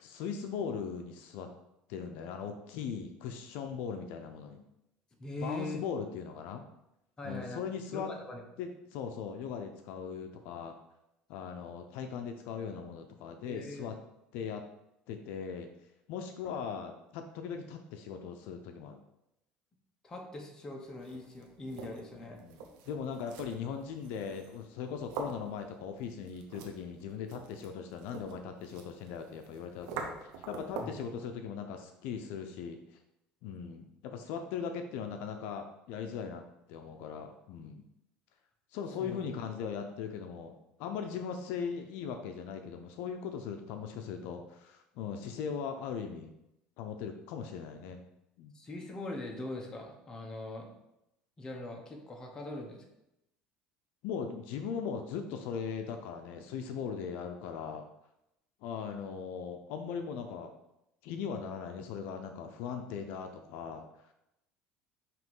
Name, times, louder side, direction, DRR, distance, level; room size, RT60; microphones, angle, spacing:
voice 1, 0.0-1.5 1.9-4.6 5.4-6.6 7.2-8.1 8.6-10.8 11.3-14.0 14.3-14.6 15.1-15.7 16.1-19.0 22.4-22.6 22.9-32.8 33.4-36.4 36.7-37.8 38.7-46.3 46.8-48.0 48.4-48.5 54.0-57.9 58.6-60.5 61.0-64.1, left 6 dB, 75° left, 5 dB, 0.6 m, -39 dB
voice 2, 5.2-5.8 7.2-7.6 7.9-8.4 13.5-13.9 20.0-22.4 30.8-30.9 39.0-39.2 48.5-50.7 51.4-52.8, left 2 dB, 20° left, 1 dB, 1.2 m, -41 dB
sound 1, 20.9-31.1, right 5 dB, 85° right, 1.0 m, -46 dB
5.8 x 3.0 x 5.4 m, 0.86 s
cardioid pair, 125°, 3 cm